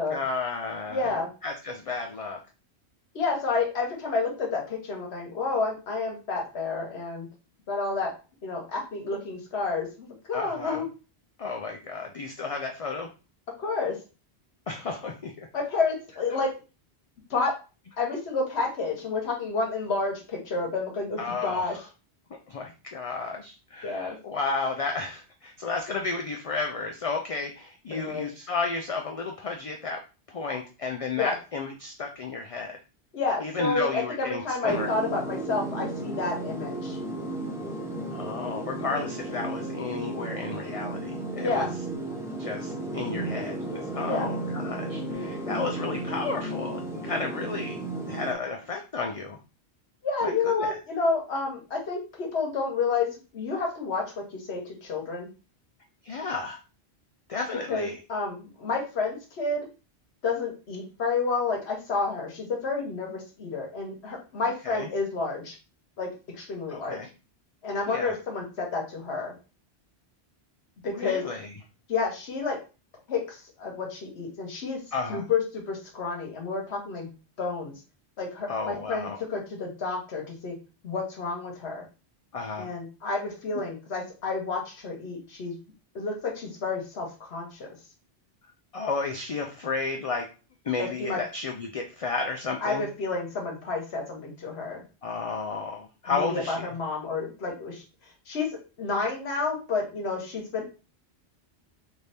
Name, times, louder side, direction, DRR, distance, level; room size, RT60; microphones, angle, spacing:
voice 1, 0.0-1.2 1.4-2.4 10.3-10.8 11.4-13.1 14.7-15.5 21.2-21.8 22.5-32.8 33.4-34.9 38.1-41.7 42.4-47.8 48.1-49.4 50.2-50.8 56.0-56.6 57.3-58.0 64.6-64.9 66.7-67.1 67.9-68.2 70.9-71.5 74.9-75.2 78.5-79.2 82.3-82.7 88.7-90.3 90.6-92.9 95.0-96.7, left 4 dB, 55° left, 2 dB, 0.4 m, -32 dB
voice 2, 0.9-1.3 3.1-7.3 7.7-8.1 8.4-10.9 13.6-13.9 15.5-16.5 17.3-17.5 18.0-21.8 23.8-24.2 27.9-28.2 31.2-31.3 33.1-37.0 41.4-41.7 44.1-44.3 50.0-53.1 53.3-55.3 57.7-59.7 60.2-65.6 66.0-66.1 66.3-67.0 67.6-69.3 70.8-71.2 71.9-72.6 73.1-74.8 75.1-77.1 77.4-77.7 78.2-80.6 80.8-81.8 82.6-85.6 85.9-87.7 90.8-91.2 92.6-94.8 96.1-97.8 98.3-98.5 98.8-100.6, left 4 dB, 75° left, 1 dB, 1.2 m, -30 dB
sound 1, 34.7-48.3, right 2 dB, 5° right, 0.6 m, -34 dB
3.3 x 2.7 x 3.3 m, 0.32 s
omnidirectional pair, 1.1 m